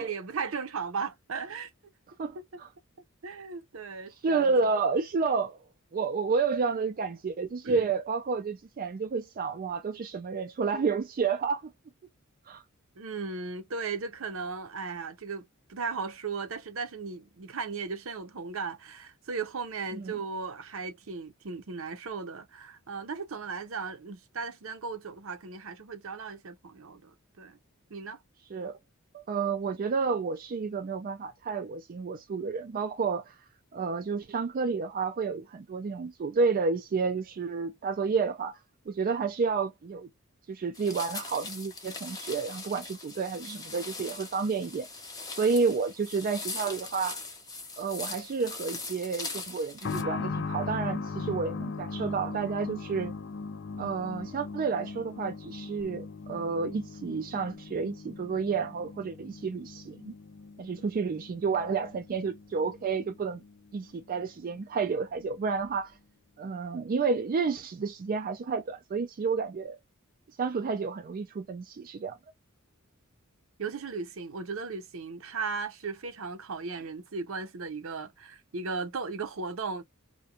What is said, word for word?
也不太正常吧？对，是的，是的，我我我有这样的感觉，就是包括我就之前就会想，哇，都是什么人出来留学啊？嗯，对，就可能，哎呀，这个不太好说，但是但是你你看你也就深有同感，所以后面嗯就还挺挺挺难受的，嗯、但是总的来讲，你待的时间够久的话，肯定还是会交到一些朋友的。对，你呢？是，呃，我觉得我是一个没有办法太我行我素的人，包括，呃，就是商科里的话，会有很多这种组队的一些就是大作业的话，我觉得还是要有就是自己玩的好的一些同学，然后不管是组队还是什么的，就是也会方便一点。所以我就是在学校里的话，呃，我还是和一些中国人就是玩的挺好。当然，其实我也能感受到大家就是。呃，相对来说的话，只是呃一起上学，一起做作业，然后或者一起旅行，但是出去旅行就玩个两三天就就 OK，就不能一起待的时间太久太久，不然的话，嗯、因为认识的时间还是太短，所以其实我感觉相处太久很容易出分歧，是这样的。尤其是旅行，我觉得旅行它是非常考验人际关系的一个一个斗一个活动。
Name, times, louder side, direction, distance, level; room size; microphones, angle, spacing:
voice 1, 0.0-1.7 3.2-4.5 7.6-7.9 13.0-27.6 27.9-28.2 73.6-79.8, right 4 dB, 65° right, 0.7 m, -36 dB
voice 2, 2.2-2.7 4.1-5.6 5.9-11.7 12.5-12.6 19.9-20.2 28.5-28.8 29.1-33.4 33.7-38.6 38.9-40.1 40.5-44.9 45.4-47.2 47.8-53.1 53.8-60.1 60.6-63.4 63.7-66.0 66.4-69.8 70.4-72.2, right 5 dB, 40° right, 0.3 m, -30 dB
sound 1, 40.7-50.0, left 3 dB, 15° left, 0.8 m, -41 dB
sound 2, 49.8-64.3 64.5-64.6 65.6-65.7, left 4 dB, 55° left, 0.5 m, -39 dB
2.3 x 2.2 x 2.8 m
head